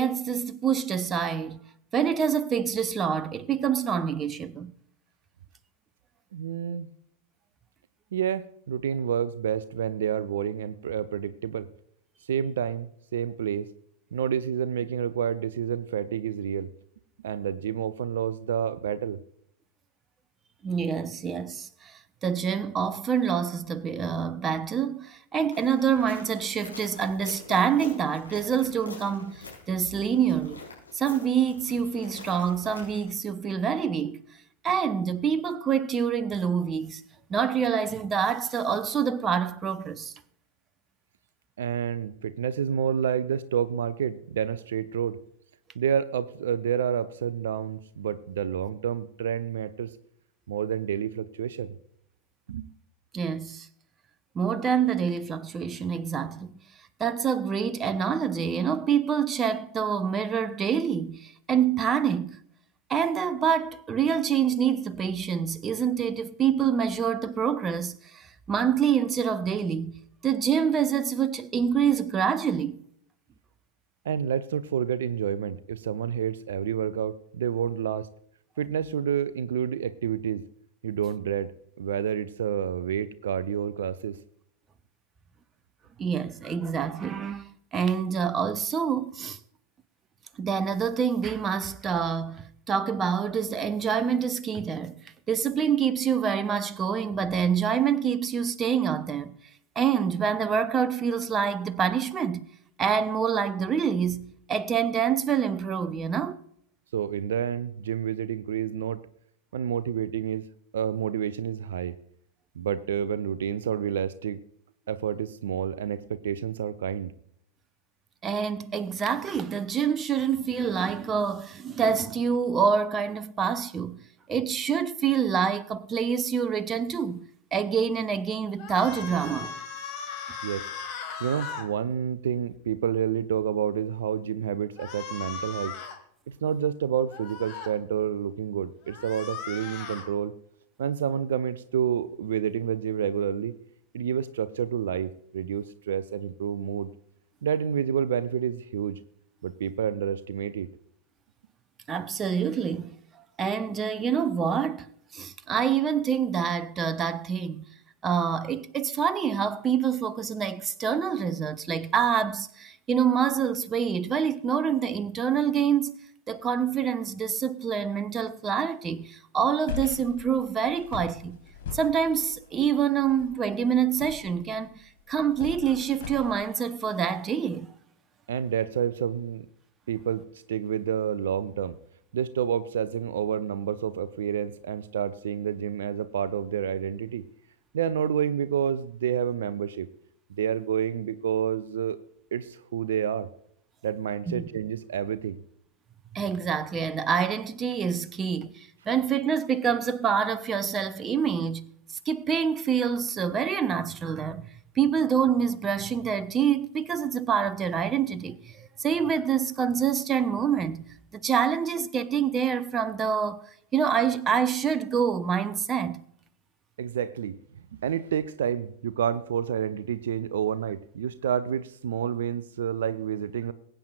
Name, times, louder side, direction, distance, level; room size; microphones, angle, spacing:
voice 1, 0.0-1.6 1.9-4.7 20.6-30.6 30.9-34.2 34.6-37.0 37.3-40.1 53.1-53.7 54.3-56.5 57.0-62.4 62.9-70.0 70.2-72.8 86.0-89.4 90.4-99.4 99.8-102.5 102.8-106.4 118.2-129.6 151.9-153.0 153.4-157.6 158.0-165.9 166.3-171.4 171.7-174.8 175.1-177.7 194.3-194.5 196.1-201.7 202.1-204.5 204.8-210.8 211.1-216.0, right 7 dB, 25° right, 0.7 m, -26 dB
voice 2, 6.3-6.9 8.1-11.7 12.3-13.7 14.1-16.7 17.2-19.2 41.6-45.2 45.8-49.9 50.5-51.8 52.5-52.7 74.0-78.1 78.6-80.4 80.8-81.5 81.8-84.2 106.9-109.0 109.5-110.4 110.7-112.0 112.6-114.4 114.9-117.1 130.4-130.7 131.2-135.8 136.3-140.3 140.8-143.5 143.9-146.9 147.4-149.0 149.4-150.7 178.3-179.5 179.9-180.2 180.5-181.8 182.1-187.2 187.7-189.9 190.3-192.0 192.3-193.3 193.8-195.4 216.8-217.4 217.7-223.5, right 9 dB, 60° right, 0.5 m, -29 dB
sound 1, 25.5-33.1, left 4 dB, 75° left, 4.9 m, -45 dB
sound 2, 128.6-131.7 134.8-136.0 137.1-137.7 138.9-140.1, left 6 dB, 35° left, 1.9 m, -38 dB
sound 3, 169.7-176.4, left 6 dB, 55° left, 3.6 m, -41 dB
22.0 x 8.9 x 2.3 m
figure-of-eight pair, 90°, 0 cm